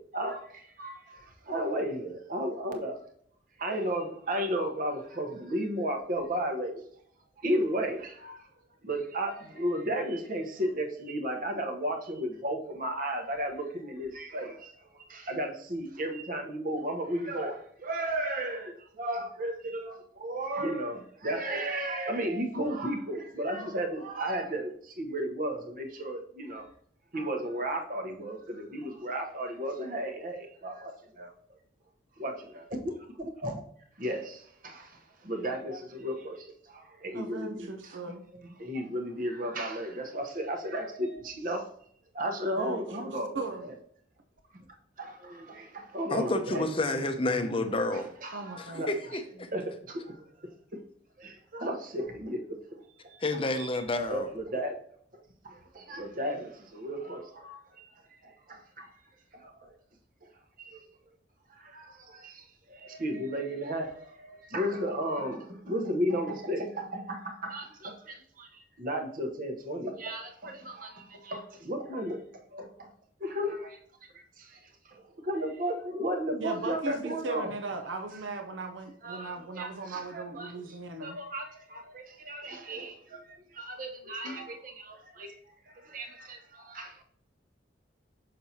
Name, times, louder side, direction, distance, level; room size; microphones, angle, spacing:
voice 1, 0.0-3.0 3.6-6.8 7.4-8.5 8.8-14.7 15.1-26.7 27.1-31.3 32.2-32.9 33.2-33.6 34.0-38.0 38.4-41.7 42.1-43.3 45.0-46.6 46.9-47.0 47.3-47.4 47.9-49.2 49.5-50.3 50.7-50.8 51.2-52.6 53.0-53.2 53.5-53.7 54.1-54.8 55.1-57.9 58.2-58.9 59.3-59.7 60.2-60.3 60.6-60.8 61.5-72.9 73.2-73.8 74.1-74.6 74.9-77.5 79.0-80.5 81.0-85.4 85.7-87.0, right 1 dB, 45° right, 1.0 m, -34 dB
voice 2, 37.1-38.3 42.6-42.8 43.3-43.7 48.3-48.9 76.4-81.2, right 3 dB, 80° right, 0.7 m, -38 dB
voice 3, 46.1-48.1 48.6-49.5 53.2-54.3, left 2 dB, 30° left, 0.6 m, -30 dB
6.4 x 5.8 x 2.8 m
head